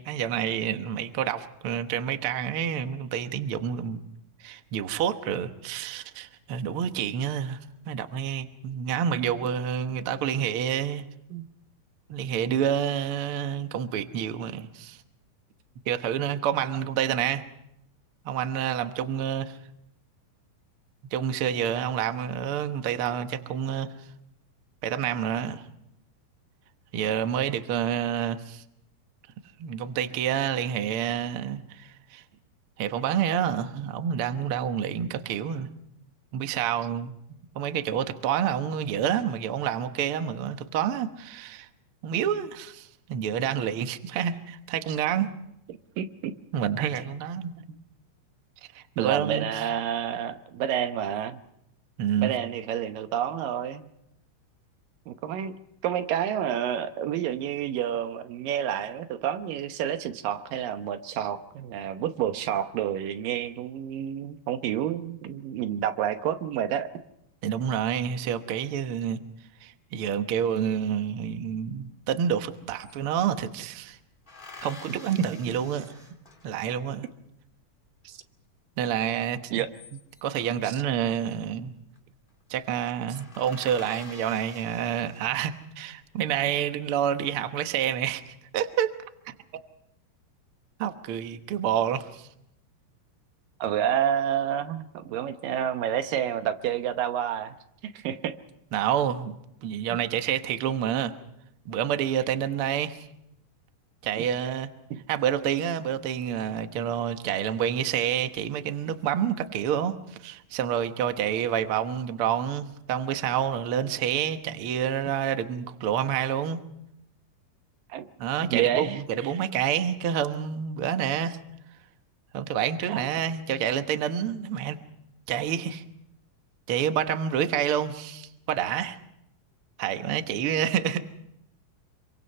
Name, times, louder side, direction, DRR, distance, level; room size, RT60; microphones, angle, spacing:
voice 1, 0.0-4.0 4.4-7.6 7.8-11.1 12.1-15.0 15.9-17.4 18.2-19.6 21.1-23.9 24.8-25.6 26.9-28.6 29.6-32.2 32.8-35.7 36.3-37.1 37.5-41.7 42.0-45.3 46.5-47.6 48.7-49.5 52.0-52.3 67.4-69.2 69.6-74.0 74.6-75.9 76.4-77.0 78.8-79.6 80.2-81.7 82.5-88.9 89.2-89.3 90.8-92.3 98.7-99.4 99.6-101.1 101.6-103.1 104.0-104.7 105.1-116.6 118.2-121.4 122.3-124.8 125.3-125.8 126.7-129.0 129.8-131.0, right 9 dB, 60° right, 8 dB, 1.6 m, -28 dB
voice 2, 45.7-46.3 47.7-47.8 49.0-51.4 52.2-53.9 55.1-55.5 55.8-66.9 75.5-75.6 78.0-78.2 79.5-79.7 80.6-80.8 93.6-97.6 97.8-98.4 100.2-100.3 104.2-104.3 104.9-105.0 117.9-118.1 118.4-119.3 122.9-123.0, right 10 dB, 90° right, 9 dB, 2.8 m, -29 dB
sound 1, 72.1-72.2 72.4-73.5 74.3-76.8 79.4-80.4 81.6-82.0 82.3-82.4 82.7-82.8 83.1-85.7 86.2-86.9, left 3 dB, 15° left, 2.1 m, -48 dB
26.5 x 24.5 x 5.5 m, 0.81 s
omnidirectional pair, 3.8 m